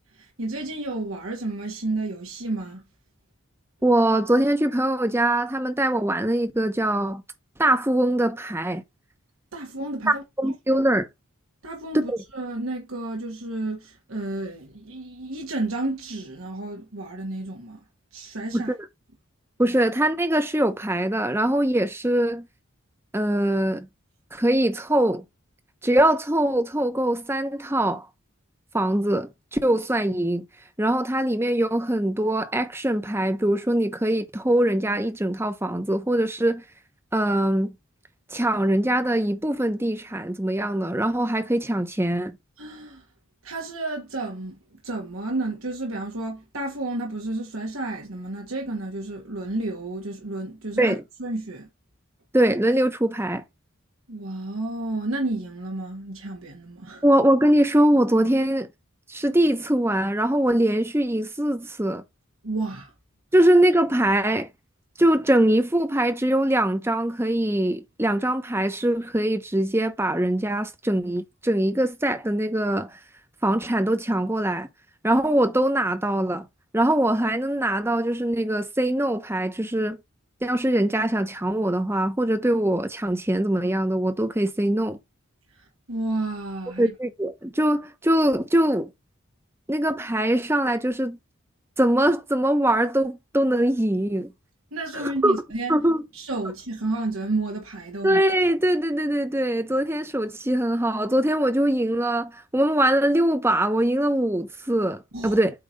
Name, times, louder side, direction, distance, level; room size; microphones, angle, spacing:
voice 1, 0.1-2.8 9.5-10.8 11.6-17.8 18.1-18.7 42.6-43.1 43.4-44.6 44.8-51.7 54.1-57.0 62.4-62.9 85.5-86.9 94.7-95.8 96.1-98.2 105.1-105.4, right 2 dB, 75° right, 1.8 m, -31 dB
voice 2, 3.8-7.2 7.6-8.8 10.4-11.1 12.1-12.2 18.5-18.8 19.6-22.5 23.1-23.9 24.3-25.2 25.8-28.1 28.7-30.5 30.8-36.6 37.1-37.7 38.3-42.4 50.8-51.0 52.3-53.4 57.0-58.7 59.1-62.0 63.3-64.5 65.0-72.9 73.4-74.7 75.0-76.5 76.7-80.0 80.4-85.0 86.8-88.9 89.7-91.2 91.8-94.3 95.0-95.3 95.7-96.0 98.0-105.5, right 1 dB, 10° right, 0.9 m, -22 dB
8.7 x 3.1 x 5.3 m
head